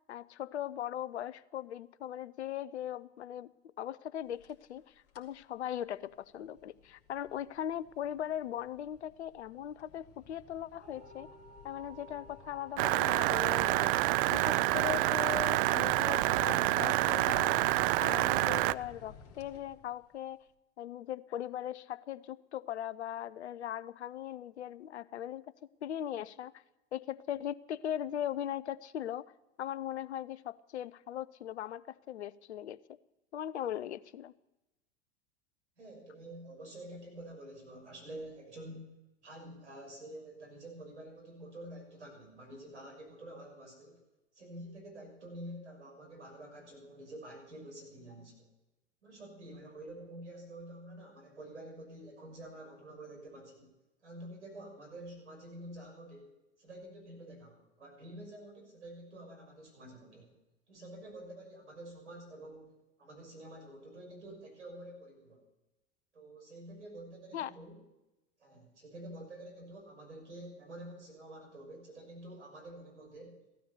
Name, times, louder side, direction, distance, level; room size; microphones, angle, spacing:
voice 1, 0.1-3.5 3.8-4.8 5.2-11.3 11.6-13.9 14.3-17.6 18.0-20.4 20.8-25.5 25.8-26.5 26.9-29.3 29.6-32.8 33.3-34.3 67.3-67.6, left 11 dB, 75° left, 0.7 m, -39 dB
sound 1, 4.3-4.8 5.1-5.4 5.9-20.2, left 6 dB, 40° left, 2.4 m, -54 dB
sound 2, 10.8-17.7, right 1 dB, 25° right, 6.2 m, -55 dB
sound 3, 12.8-18.7, right 18 dB, 55° right, 0.5 m, -27 dB
voice 2, 35.8-38.9 39.2-44.0 44.3-48.5 49.0-53.7 54.0-56.3 56.6-60.3 60.7-62.7 63.0-65.4 66.1-67.8 68.4-73.6, right 1 dB, 85° right, 6.4 m, -48 dB
16.0 x 13.0 x 6.8 m
figure-of-eight pair, 85°, 34 cm